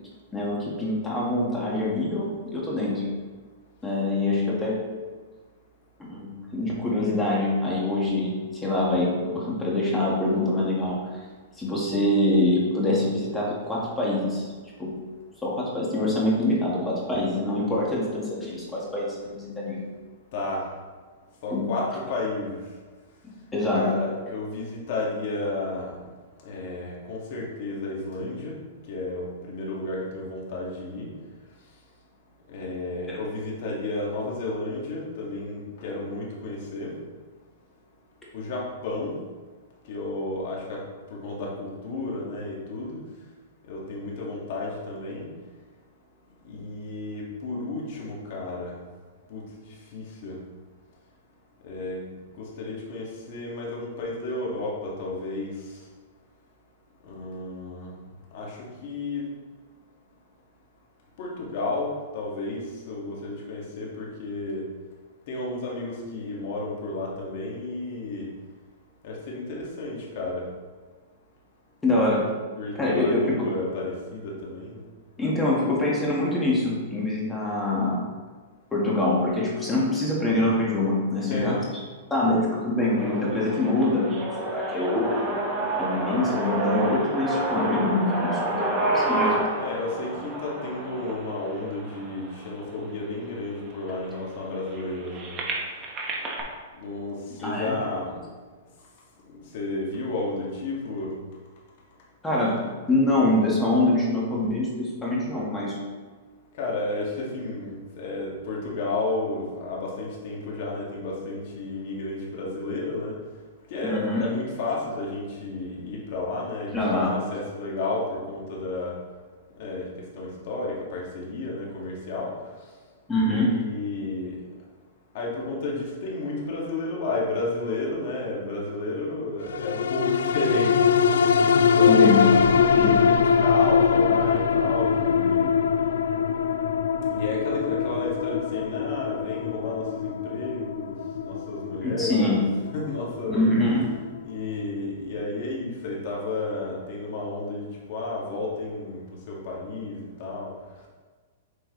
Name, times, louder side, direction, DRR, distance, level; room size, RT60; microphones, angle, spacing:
voice 1, 0.3-3.2 3.8-4.8 6.0-11.2 11.6-14.5 14.8-15.0 15.4-19.9 21.5-21.7 23.2-23.9 71.8-72.3 72.8-73.5 75.2-78.2 78.7-81.8 82.1-85.4 85.8-89.5 97.3-97.8 102.2-105.8 113.8-114.3 116.7-117.2 123.1-123.6 131.9-132.4 132.8-133.0 141.8-142.5 143.3-143.9, left 2 dB, 10° left, -5 dB, 1.6 m, -25 dB
voice 2, 20.3-20.7 21.4-22.6 23.7-26.0 26.4-28.6 28.9-31.1 32.5-37.0 38.3-39.2 39.9-40.8 41.1-43.0 43.7-45.3 46.4-48.8 49.3-49.4 49.9-50.4 51.6-52.0 52.4-55.6 57.0-57.9 58.3-59.3 61.2-64.6 65.3-68.3 69.0-70.5 72.6-74.8 81.3-81.6 89.6-95.4 96.8-98.2 99.3-101.2 106.6-113.2 113.7-119.0 119.6-119.9 120.1-122.3 123.4-124.3 125.1-130.9 131.5-135.5 137.1-142.4 142.7-143.4 144.3-149.0 149.3-150.5, left 2 dB, 55° left, -3 dB, 2.0 m, -32 dB
sound 1, 83.0-92.9 93.6-93.7 93.9-96.4, right 2 dB, 20° right, 1.2 m, -29 dB
sound 2, 129.5-144.2 144.6-144.7, left 7 dB, 85° left, 0.3 m, -22 dB
8.2 x 4.6 x 3.2 m, 1.4 s
hypercardioid pair, 145°, 0 cm